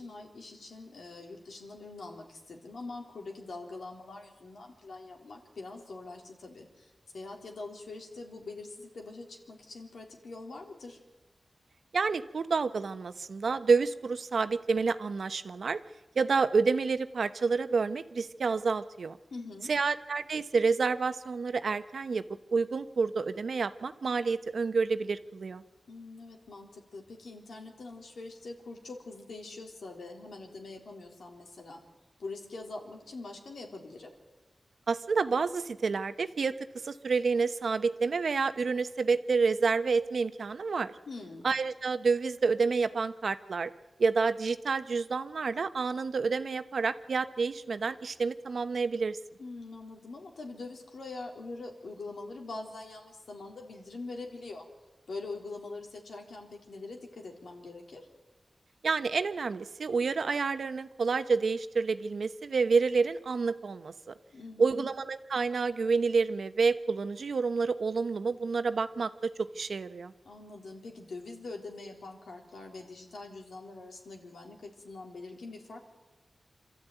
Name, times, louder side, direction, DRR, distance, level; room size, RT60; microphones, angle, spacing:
voice 1, 0.0-11.0 19.3-19.7 25.9-31.8 32.2-34.1 41.1-41.5 49.4-54.7 55.1-58.1 64.3-64.9 70.3-75.8, left 3 dB, 90° left, 1 dB, 3.6 m, -44 dB
voice 2, 11.9-15.8 16.2-19.2 19.7-22.2 22.5-25.6 34.9-36.5 36.8-40.9 41.4-43.7 44.0-49.2 58.8-64.1 64.6-70.1, right 4 dB, 80° right, 11 dB, 1.0 m, -29 dB
27.0 x 13.5 x 9.2 m, 1.1 s
wide cardioid pair, 65°, 0 cm